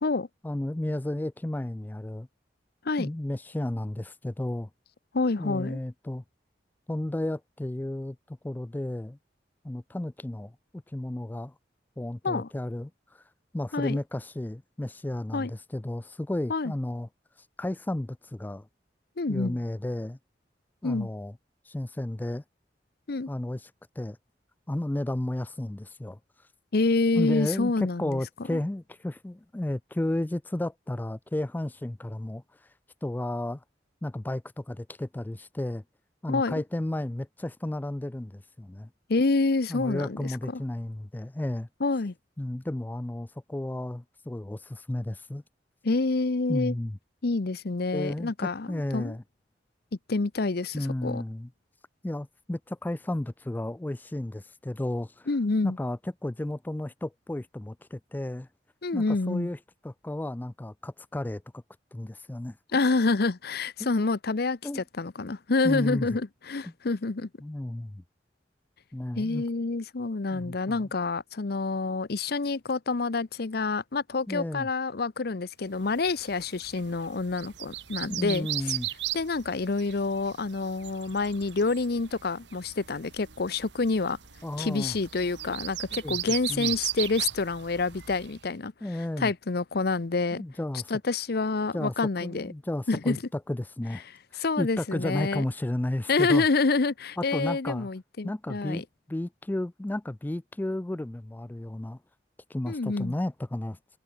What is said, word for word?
うん。あの、宮津駅前にあるはい。飯屋なんですけど、はいはい。えっと、富田屋っていうところで、あの、狸の置物がポーンと置いあ、てある、まあ、古めはい。かしい飯屋なんはい。ですけど、すごい、はい。あの、海産物が有うんうん。名で、うん。あの、新鮮で、うん。あの、美味しくて、あの、値段も安いんですよ。ええ、で、そうなんで結構、け、すか。休えー休日だったら、京阪神からも人が、なんかバイクとかで来てたりして、あの、はい。開店前にめっちゃ人並んでるんですよね。ええ、あの、予そうなん約もできですか。ないんで、ええ。はい。うん、でも、あの、そこはすごいおすすめです。うええ、ん。いいですね。で、け、なんか、えと、え、行ってみたいでうす、そこ。ん。いや、めっちゃ海産物が美味しいんですけど、うんうん。なんか結構地元の人っぽい人も来てて、うんなんかそういううんうん。人とかはなんかカツカレーとか食ってんですよね。あははそう、もう食べ飽きちゃったのかな。うん。うん。ね。ええ、そうなんだ。なんなんか、か、その、一緒に行くお友達が、まあ、東京かええ、らは来るんですけど、マレーシア出身の女の子なんうで、ん。で、なんかいろいろ、あのー前に料理人とかもしてたんで、結構食にはああ、厳しいというか、なんか結構そうで厳すね。選してレストランを選びたいみたいなええ、タイプの子なんで、じゃあそ、ちょっと私はじゃわかあそこ、んないんで。じゃあそこ一択ですね。そうです一択じゃないかもね。しれないですけど、あとなんえー、でもか、行ってみなんか た B、い。B 級、なんか B 級グルメもあるような聞きましたと、うんうん。何やったかな。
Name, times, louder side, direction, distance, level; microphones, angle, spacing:
voice 1, 0.4-2.3 3.0-4.7 5.4-6.2 6.9-9.2 9.6-11.5 12.0-13.2 13.5-17.1 17.4-18.7 19.3-20.2 20.8-21.3 21.6-22.4 23.3-23.7 24.0-24.2 24.7-26.5 27.2-32.7 33.0-33.6 34.0-35.8 36.2-38.9 39.7-41.7 42.4-45.4 46.5-47.0 47.9-49.2 50.7-51.5 52.0-55.3 55.6-58.5 58.9-59.6 59.8-61.6 61.9-62.6 64.6-64.8 65.6-66.1 66.6-66.7 67.4-68.0 68.9-69.4 70.3-70.9 74.3-74.7 78.1-78.9 84.4-85.0 85.9-86.2 86.5-86.7 88.8-89.3 90.3-90.9 91.7-91.9 92.2-94.0 94.3-96.5 97.2-97.9 98.2-98.8 99.1-102.0 102.5-103.8, left 1 dB, 10° left, 0.3 m, -33 dB
voice 2, 5.1-5.8 12.2-12.5 13.7-14.0 15.3-15.5 16.5-16.7 19.2-19.6 20.8-21.1 23.1-23.3 26.7-28.2 28.5-28.6 36.3-36.6 39.1-40.6 41.8-42.1 45.8-46.7 47.2-49.2 50.1-51.2 55.3-55.8 58.8-59.5 62.7-67.3 69.2-78.7 79.1-84.2 84.6-88.7 89.2-90.4 90.9-92.5 92.9-93.2 94.4-95.4 96.1-98.8 102.7-103.1, left 3 dB, 60° left, 0.8 m, -27 dB
sound 1, 76.0-88.4, right 14 dB, 85° right, 2.0 m, -37 dB
head